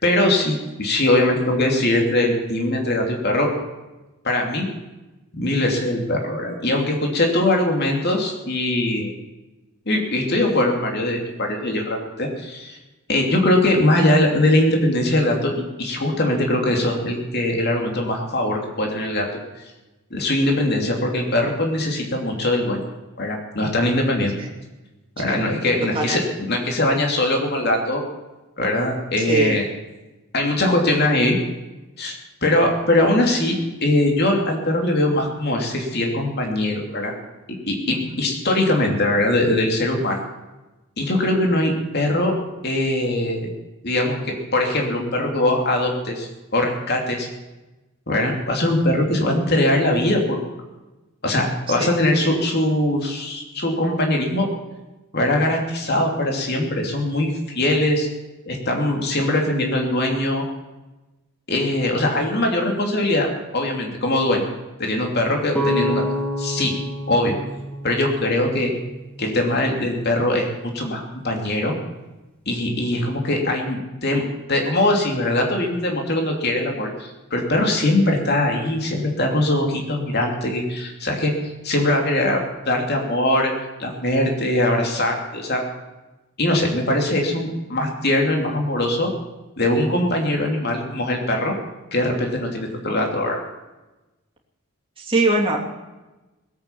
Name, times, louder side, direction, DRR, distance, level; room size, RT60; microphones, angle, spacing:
voice 1, 0.0-3.5 4.2-4.7 5.3-9.1 9.9-12.8 13.1-19.2 20.1-22.8 23.2-24.3 25.2-26.2 26.5-28.0 28.6-29.7 30.3-31.3 32.0-37.1 37.7-40.2 41.0-42.3 42.6-43.5 43.8-47.3 48.1-50.5 51.2-54.5 55.1-58.1 58.5-60.4 61.5-63.3 63.5-64.5 64.8-66.0 66.4-66.7 67.1-67.4 67.8-68.7 69.2-70.5 70.7-71.7 72.5-74.2 74.5-83.5 83.8-85.6 86.4-89.1 89.6-91.5 91.9-93.4, left 1 dB, 45° left, 1 dB, 2.9 m, -21 dB
voice 2, 29.2-29.6 37.9-38.2 51.8-51.9 77.8-77.9 95.0-95.6, right 2 dB, 25° right, -3 dB, 2.9 m, -22 dB
sound 1, 65.5-69.3, left 1 dB, 5° left, 1.8 m, -27 dB
20.0 x 8.6 x 7.2 m, 1.1 s
head